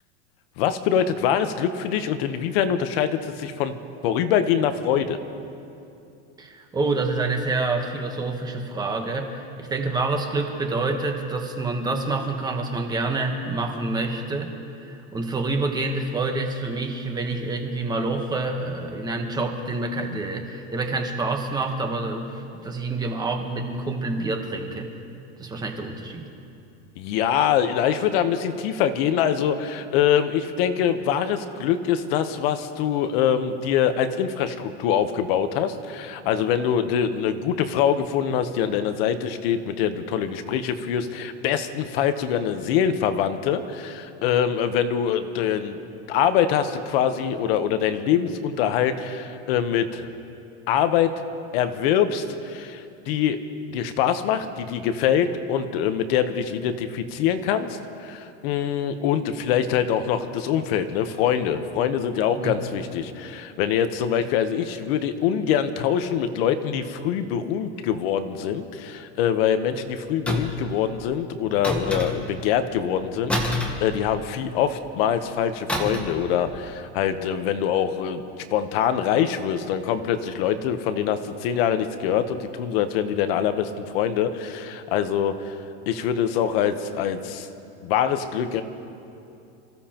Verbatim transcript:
Was bedeutet wahres Glück für dich und inwiefern unterscheidet es sich von vorübergehender Freude? Oh, das ist eine sehr philosophische Frage. Ich denke, wahres Glück bedeutet, dass man das machen kann, was man gerne machen möchte. Und vorübergehende Freude ist für mich, wenn ich irgendwie mal loche in einem Job, den mir kein, der mir keinen Spaß macht, aber dass ich irgendwie am Abend mit einem Kumpel ein Bier trinke. Das ist wahrscheinlich der Unterschied. Ja, na, ich würde da ein bisschen tiefer gehen. Also äh, ich denke, wahres Glück ist das, was du ähm, dir als Infrastruktur aufgebaut hast. Also wenn du de- eine gute Frau gefunden hast, die an deiner Seite steht, mit der du tolle Gespräche führst, bestenfalls sogar eine Seelenverwandte, ähm, wenn du äh, Arbeit hast quasi oder, oder deinen Lebensunterhalt äh, mit Arbeit erwirbst, die dir Spaß macht, die dir gefällt und äh, mit der du dich identifizieren kannst. Mm, Und vielleicht halt auch noch das Umfeld, ne? Freunde. Freunde sind ja auch ganz wichtig. Wenn ihr jetzt zum Beispiel, also ich würde ungern tauschen mit Leuten, die früh berühmt geworden sind, äh, weil Menschen, die früh berühmt geworden sind oder, oder begehrt geworden sind, äh, die haben viel oftmals falsche Freunde oder halt, äh, wenn du auch äh, spontan reich wirst, dann kommen plötzlich Leute, von denen hast du zehn Jahre nichts gehört und die tun so, als wären die deine allerbesten Freunde. Also ich würde es auch als, als wahres Glück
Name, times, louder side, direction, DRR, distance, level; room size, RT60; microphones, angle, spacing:
voice 1, 0.6-5.2 27.0-45.8 46.1-50.1 50.7-51.1 51.5-53.4 53.7-78.2 78.5-85.5 85.9-87.5 87.8-88.6, left 9 dB, 60° left, 9 dB, 1.1 m, -24 dB
voice 2, 6.4-14.5 14.8-24.9 25.4-26.3 62.4-62.7, right 3 dB, 10° right, 3 dB, 1.1 m, -27 dB
sound 1, 70.3-70.7 71.6-72.4 73.3-74.5 75.7-76.2 76.5-76.7, left 1 dB, 5° left, 1.2 m, -27 dB
27.5 x 15.5 x 3.0 m, 2.7 s
supercardioid pair, 165°, 33 cm